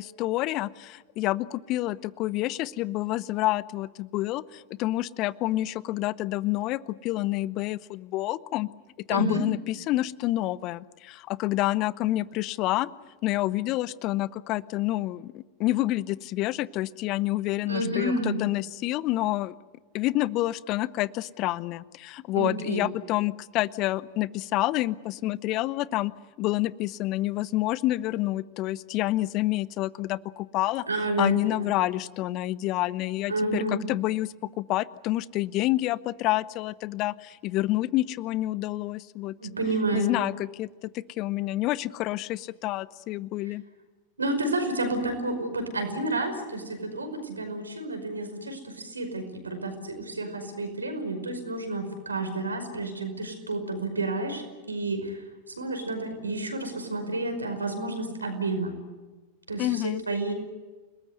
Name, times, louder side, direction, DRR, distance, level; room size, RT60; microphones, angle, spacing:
voice 1, 0.0-8.7 9.1-12.9 13.2-19.5 19.9-26.1 26.4-30.8 31.2-34.3 34.6-39.3 39.9-40.7 40.9-43.6 59.6-60.0, left 17 dB, 40° left, 21 dB, 0.7 m, -28 dB
voice 2, 9.1-9.4 17.7-18.4 22.3-22.9 30.9-31.6 33.3-33.8 39.4-40.3 44.2-55.2 55.6-58.8 59.5-60.3, right 2 dB, 80° right, 6 dB, 5.4 m, -30 dB
29.5 x 19.5 x 8.1 m, 1.3 s
figure-of-eight pair, 90°, 0 cm